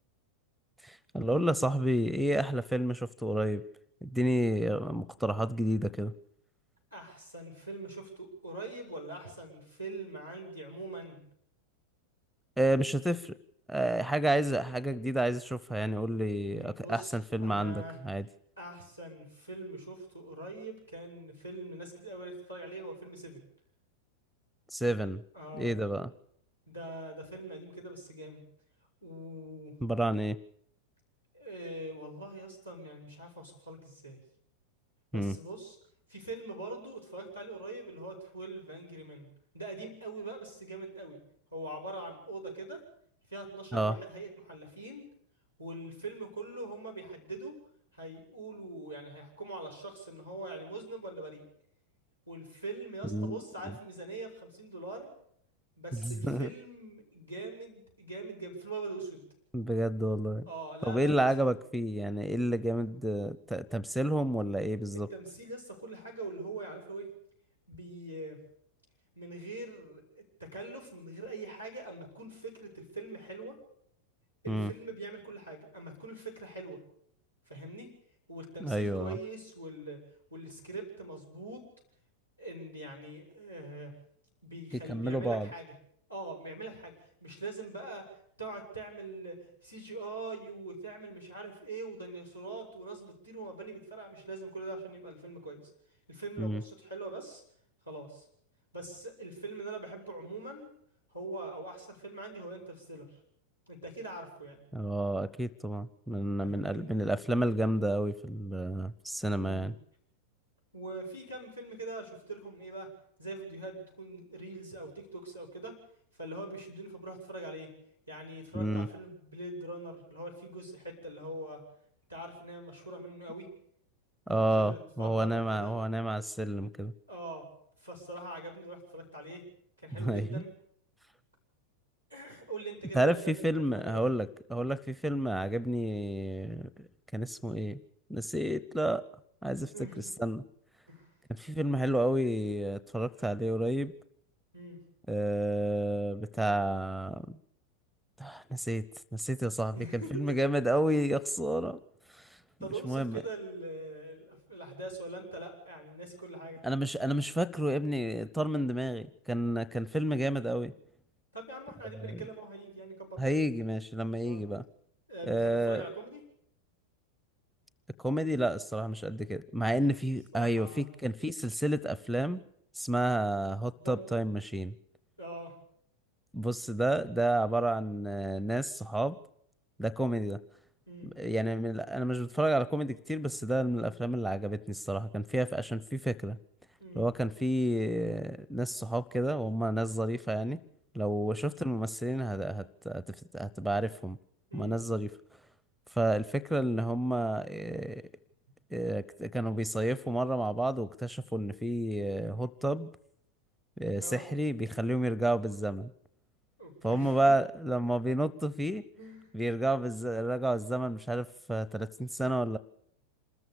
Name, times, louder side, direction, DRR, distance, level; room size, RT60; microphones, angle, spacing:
voice 1, 0.8-3.6 4.0-6.1 12.6-13.4 13.7-18.3 24.7-25.2 25.5-26.1 29.8-30.4 35.1-35.4 43.7-43.9 53.1-53.7 55.9-56.5 59.5-60.5 60.8-65.1 74.5-74.7 78.6-79.2 84.9-85.5 96.4-96.6 104.7-109.7 118.5-118.9 124.3-126.9 130.0-130.4 132.9-136.9 137.1-137.8 138.1-139.0 139.4-139.7 140.2-140.4 141.3-143.9 145.1-147.4 148.2-148.9 149.1-151.8 152.1-152.3 152.8-153.2 156.6-160.7 162.0-162.2 163.2-164.6 165.3-165.8 168.0-172.4 172.7-174.7 176.3-179.2 179.8-180.4 181.2-186.4 186.9-190.6 190.9-194.2 194.5-195.1 196.0-198.0 198.7-202.9 203.8-205.9 206.8-208.8 209.3-212.6, right 1 dB, ahead, 20 dB, 0.7 m, -30 dB
voice 2, 6.9-11.2 16.5-17.1 17.4-18.0 18.6-23.4 25.3-25.7 26.7-28.4 29.0-29.8 31.3-34.2 35.1-35.8 36.1-39.3 39.5-41.2 41.5-42.8 43.3-45.1 45.6-47.6 47.9-51.4 52.3-55.1 55.8-59.2 60.5-61.3 65.1-67.1 67.7-68.4 69.2-73.6 74.4-76.8 77.5-77.9 78.3-80.0 80.3-81.7 82.4-83.9 84.4-85.7 86.1-95.7 96.1-97.4 97.9-98.3 98.7-100.7 101.1-103.2 103.7-104.6 106.4-106.8 109.3-109.7 110.7-112.9 113.2-115.8 116.2-117.7 118.1-121.6 122.1-123.5 124.3-125.7 127.1-127.5 127.8-129.4 129.8-130.5 132.1-134.0 139.7-140.1 140.9-141.1 144.5-144.8 149.7-150.4 152.6-156.6 161.3-163.3 164.2-164.4 165.1-166.2 170.3-170.9 173.8-174.1 175.2-175.6 180.9-181.1 186.8-187.0 191.2-191.3 194.5-194.8 204.0-204.3 206.6-207.1 209.0-209.3, right 2 dB, 90° left, -1 dB, 6.9 m, -43 dB
27.0 x 14.0 x 7.0 m, 0.68 s
figure-of-eight pair, 90°, 0 cm